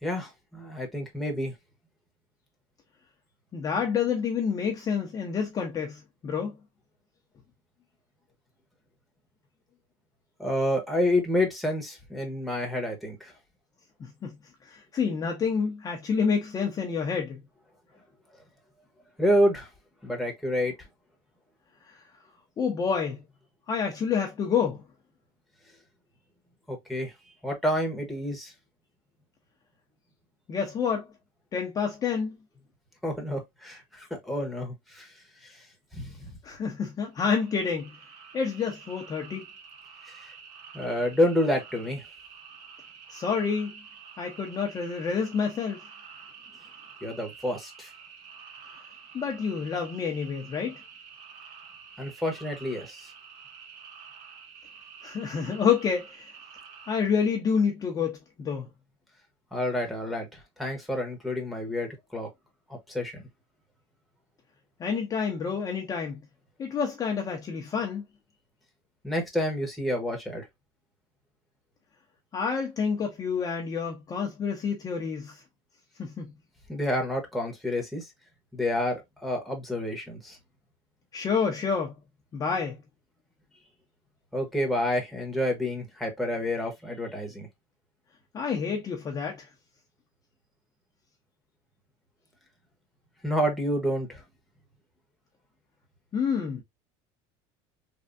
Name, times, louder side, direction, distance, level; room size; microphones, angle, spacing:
voice 1, 0.0-1.5 10.4-13.3 19.2-19.7 20.0-20.7 26.7-27.1 27.4-28.5 33.0-35.1 35.4-35.6 35.9-36.3 40.1-40.2 40.7-42.0 47.0-47.9 52.0-53.1 59.5-62.3 62.9-63.2 69.0-70.5 76.7-78.1 78.5-80.4 84.3-87.5 93.2-94.2, left 1 dB, ahead, 1.0 m, -29 dB
voice 2, 3.5-6.6 14.0-14.3 14.6-17.4 21.9-22.0 22.6-23.2 23.7-24.8 30.5-31.1 31.5-32.4 36.4-37.9 38.3-39.5 43.1-43.7 44.2-45.8 49.1-50.8 55.0-56.3 56.9-58.7 64.8-66.2 66.6-68.0 72.3-75.4 76.0-76.3 81.1-82.0 82.3-82.8 88.3-89.5 96.1-96.6, left 6 dB, 25° left, 0.7 m, -28 dB
sound 1, 37.1-56.9, right 6 dB, 60° right, 1.3 m, -48 dB
3.4 x 2.3 x 2.5 m
supercardioid pair, 135°, 14 cm